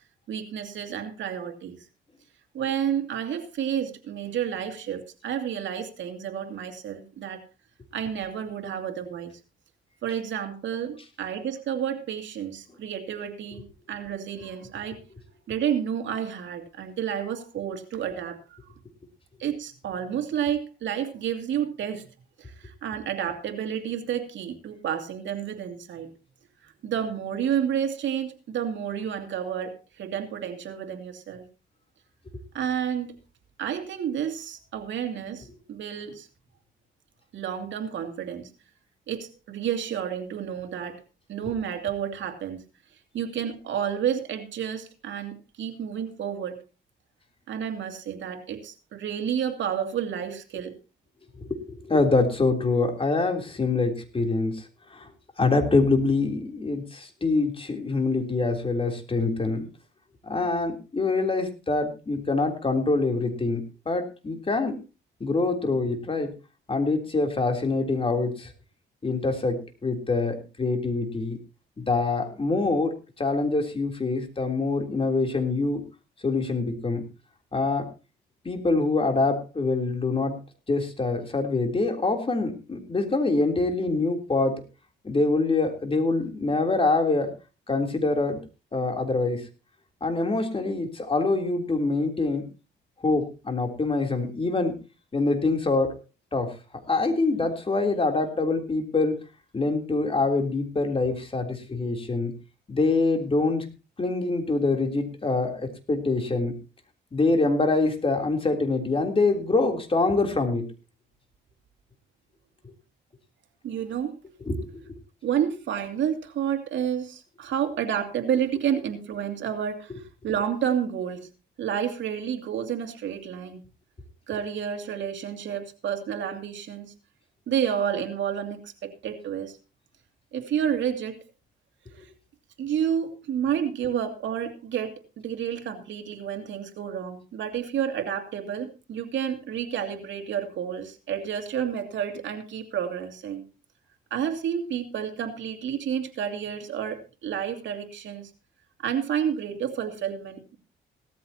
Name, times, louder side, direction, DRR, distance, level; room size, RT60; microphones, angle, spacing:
voice 1, 0.3-1.9 2.5-7.4 7.9-9.4 10.0-13.6 13.9-15.0 15.5-18.6 19.4-22.1 22.4-26.1 26.6-31.4 32.5-33.2 33.6-36.3 37.3-38.5 39.1-41.0 41.3-42.6 43.1-46.6 47.5-50.8 113.6-114.2 115.2-121.3 121.6-123.6 124.3-126.9 127.5-129.6 130.3-131.2 131.9-132.1 132.6-143.4 144.1-148.3 148.8-150.6, right 9 dB, 70° right, 6 dB, 2.6 m, -30 dB
voice 2, 51.4-54.6 54.9-55.1 55.4-59.7 60.2-64.8 65.2-66.3 66.7-68.5 69.0-71.4 71.8-72.9 73.2-75.8 76.2-77.0 77.5-77.9 78.4-80.4 80.7-84.6 85.0-87.3 87.7-88.4 88.7-89.5 90.0-92.5 93.0-94.7 95.1-96.0 96.3-96.6 96.9-99.2 99.5-102.3 102.7-103.7 104.0-106.6 107.1-110.6 114.5-114.8, left 3 dB, 25° left, 4 dB, 3.4 m, -25 dB
17.5 x 14.0 x 2.9 m, 0.30 s
cardioid pair, 90°, 20 cm